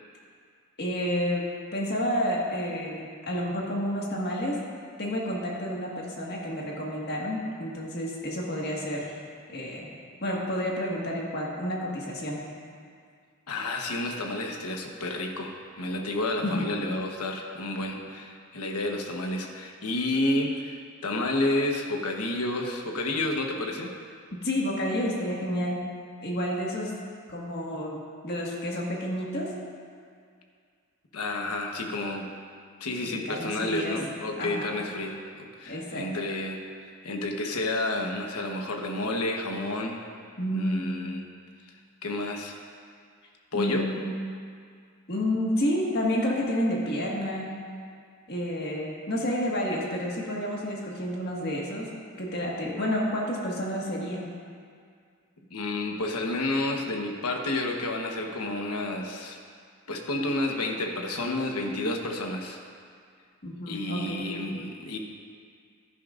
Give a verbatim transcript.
Eh, pensaba, eh, a lo mejor como unos tamales. Tengo el contacto de una persona que me recomendaron, entonces eso podría ser, eh, bueno, podría preguntar en cuan- una cotización. Ah, sí, unos tamales estaría súper rico. Me late igual a la familia le va a gustar un buen la idea de los tamales. Y tamales, bocadillos. ¿Bocadillos no te parece? Sí, bocadillo estaría genial. Igual de esos como de los que son pequeñitos, Ajá, sí, como. Sí, sí, sí, de carnes personales, ¿no? frías. Ok, carnes Ajá, frías. Ok. exacto. Entre, entre que sea, no sé, a lo mejor de mole, jamón. Ujú. mm, ¿Qué más? ¿Pollo? Mm, mm, sí, también creo que tienen de pierna. Eh, no sé, hay de varios, pero sí podríamos ir escogiendo unos de esos. ¿Qué te late? Bueno, ¿cuántas personas serían? Mm, pues al menos de mi parte yo creo que van a ser como unas, pues punto unas veinte personas, veintidós personas. Ujú, ok. Y, y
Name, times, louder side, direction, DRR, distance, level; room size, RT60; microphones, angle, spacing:
voice 1, 0.8-4.6 5.0-9.1 9.5-9.9 10.2-12.4 16.4-16.6 24.4-25.8 26.2-26.9 27.3-29.5 33.2-34.0 34.4-34.5 35.7-36.0 40.4-40.9 43.5-44.1 45.1-47.5 48.3-51.9 52.2-54.3 63.4-64.3, equal, 45° left, -3 dB, 1.7 m, -30 dB
voice 2, 13.5-23.9 31.1-32.3 32.8-40.0 40.5-41.2 42.0-42.6 43.5-43.9 55.5-59.4 59.9-62.6 63.7-65.0, left 2 dB, 85° left, 2 dB, 1.1 m, -30 dB
15.0 x 11.0 x 2.5 m, 2.1 s
head